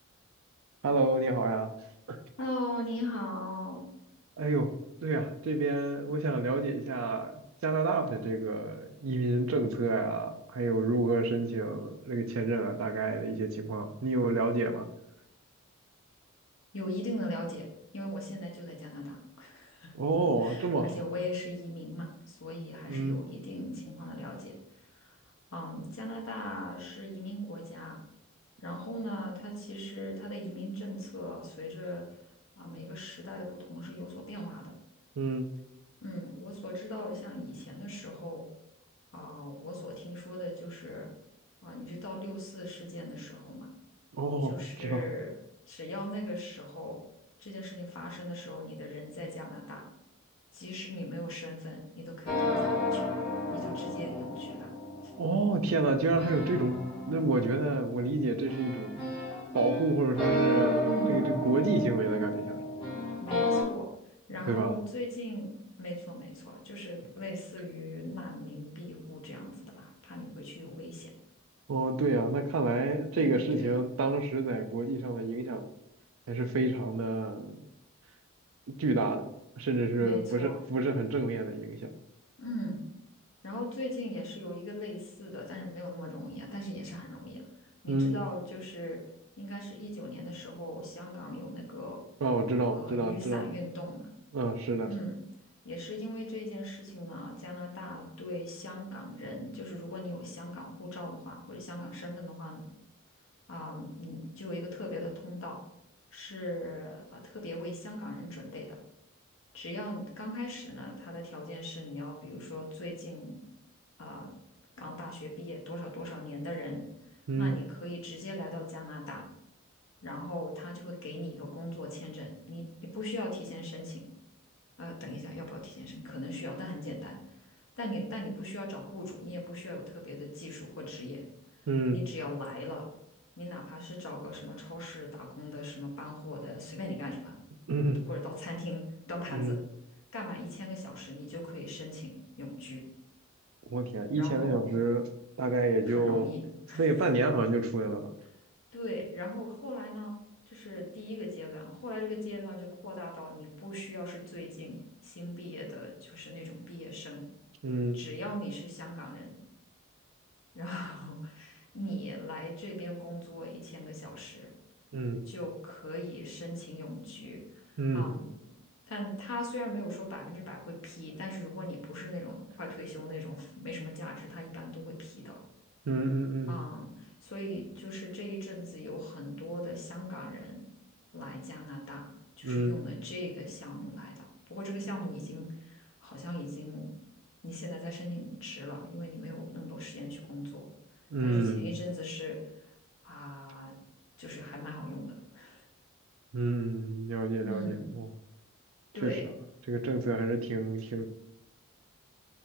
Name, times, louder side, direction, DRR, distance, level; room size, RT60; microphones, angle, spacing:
voice 1, 0.8-1.7 2.1-2.2 4.4-4.7 5.0-7.3 7.6-14.9 19.9-21.0 22.9-23.2 35.2-35.5 44.1-45.0 55.2-56.8 57.1-59.1 59.5-62.6 64.5-64.7 71.7-75.7 76.3-77.6 78.8-79.3 79.6-81.9 87.9-88.2 92.2-93.4 94.3-94.9 117.3-117.6 131.7-132.0 137.7-138.0 139.3-139.6 143.7-145.1 145.4-146.3 146.8-148.1 157.6-158.0 164.9-165.2 167.8-168.1 175.9-176.6 182.4-182.8 191.1-191.7 196.3-198.1 199.0-199.1 199.7-201.1, right 2 dB, 85° right, 8 dB, 0.5 m, -29 dB
voice 2, 2.4-3.8 16.7-17.7 17.9-19.9 20.4-24.5 25.0-25.1 25.5-28.0 28.6-32.0 32.6-34.7 36.0-38.4 39.1-41.1 41.6-43.7 44.4-45.3 45.7-47.0 47.4-49.8 50.5-53.2 53.5-54.7 60.8-61.4 63.2-63.9 64.3-71.1 73.1-73.7 80.0-80.6 82.4-82.8 83.4-87.4 87.8-89.0 89.4-92.0 92.7-94.1 94.9-95.1 95.6-102.7 103.5-105.6 106.1-108.8 109.5-113.4 114.0-114.3 114.8-116.8 117.4-119.2 120.0-122.6 122.9-124.1 124.8-127.2 127.8-131.2 131.9-132.9 133.4-137.4 138.0-139.6 140.1-142.8 144.1-144.8 145.9-146.4 146.7-146.8 148.7-150.1 150.5-157.3 157.9-159.4 160.5-164.5 165.3-167.4 167.9-168.3 168.9-175.4 176.5-180.6 181.1-182.1 182.4-186.9 187.4-190.7 191.2-192.4 193.0-193.8 194.2-195.6 197.4-197.9 198.9-199.3, left 1 dB, 75° left, 1 dB, 1.0 m, -40 dB
Floyd Filtertron CG stuff, 52.3-63.6, left 1 dB, 25° left, 1.2 m, -32 dB
4.2 x 2.6 x 3.7 m, 0.81 s
head